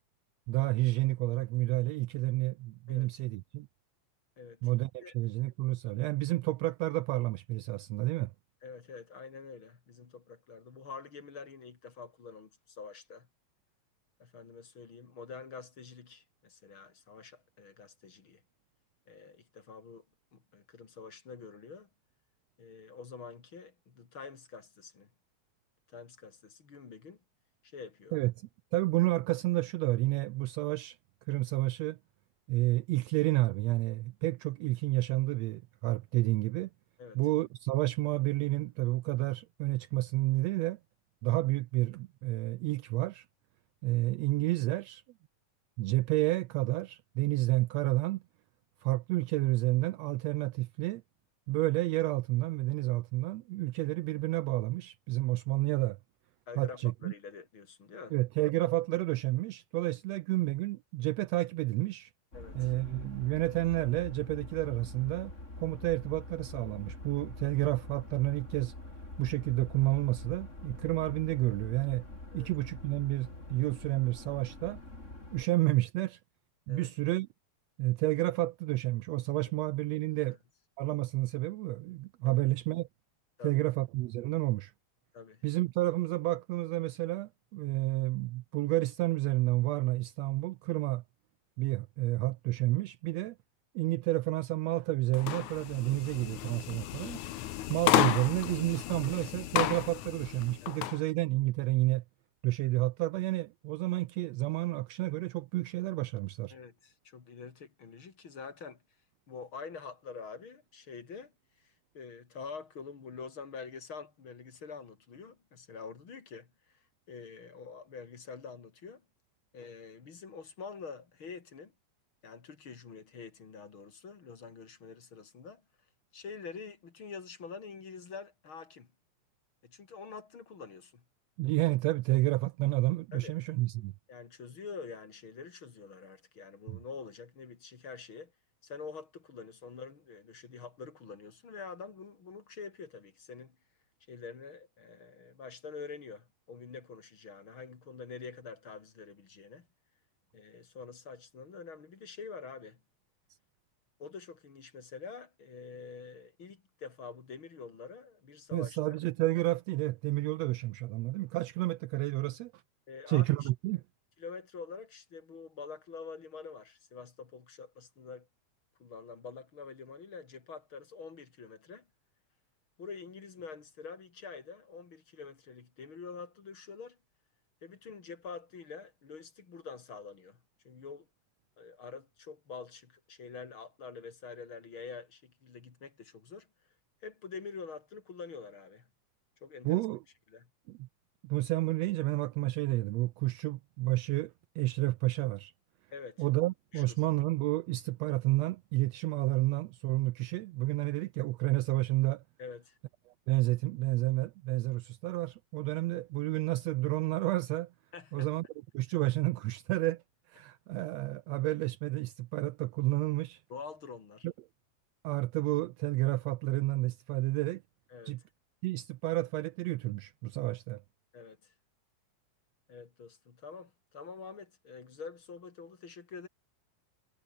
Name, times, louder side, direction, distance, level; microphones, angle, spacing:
voice 1, 0.5-3.7 4.6-8.3 28.1-28.3 28.7-31.0 31.3-32.0 32.5-36.7 37.1-40.8 41.2-43.2 43.8-45.0 45.8-48.2 48.8-51.0 51.5-56.0 56.6-57.1 58.1-62.1 62.5-65.3 65.6-68.7 69.2-72.0 72.3-74.8 75.3-76.2 76.7-77.3 77.8-80.4 80.8-82.9 83.4-84.7 85.4-91.0 91.6-93.3 93.7-97.2 97.7-102.0 102.4-106.5 131.4-133.9 136.7-136.8 158.5-162.5 163.1-163.8 189.6-190.0 190.7-190.9 191.2-195.5 196.2-202.2 203.3-207.7 208.1-208.5 208.7-210.0 210.3-213.4 214.2-214.3 215.0-217.6 218.1-218.2 218.6-220.8, right 18 dB, 80° right, 1.6 m, -30 dB
voice 2, 8.6-13.3 14.2-18.4 19.1-20.0 20.3-21.9 22.6-25.1 25.9-27.2 27.6-28.2 37.0-37.2 56.5-58.2 62.3-62.7 72.3-72.5 76.7-76.9 80.2-80.4 82.2-82.4 83.4-83.6 85.1-85.4 100.6-100.8 106.5-108.8 109.3-111.3 111.6-116.5 117.1-119.0 119.5-121.7 122.2-125.6 126.1-128.9 129.6-131.0 133.1-133.4 134.1-138.3 138.6-143.6 144.1-149.7 150.3-152.8 154.0-158.8 162.9-163.5 164.2-168.3 168.8-171.9 172.8-177.0 177.6-180.4 180.6-181.1 181.6-186.5 187.0-188.9 189.4-189.8 190.3-190.5 195.9-196.2 196.7-196.8 202.4-202.8 207.9-208.3 213.5-214.3 217.9-218.1 221.1-221.5 222.7-226.3, left 5 dB, 45° left, 3.0 m, -46 dB
sound 1, 62.3-75.4, left 2 dB, 20° left, 6.1 m, -45 dB
sound 2, 95.1-101.0, left 13 dB, 80° left, 2.5 m, -32 dB
omnidirectional pair, 3.4 m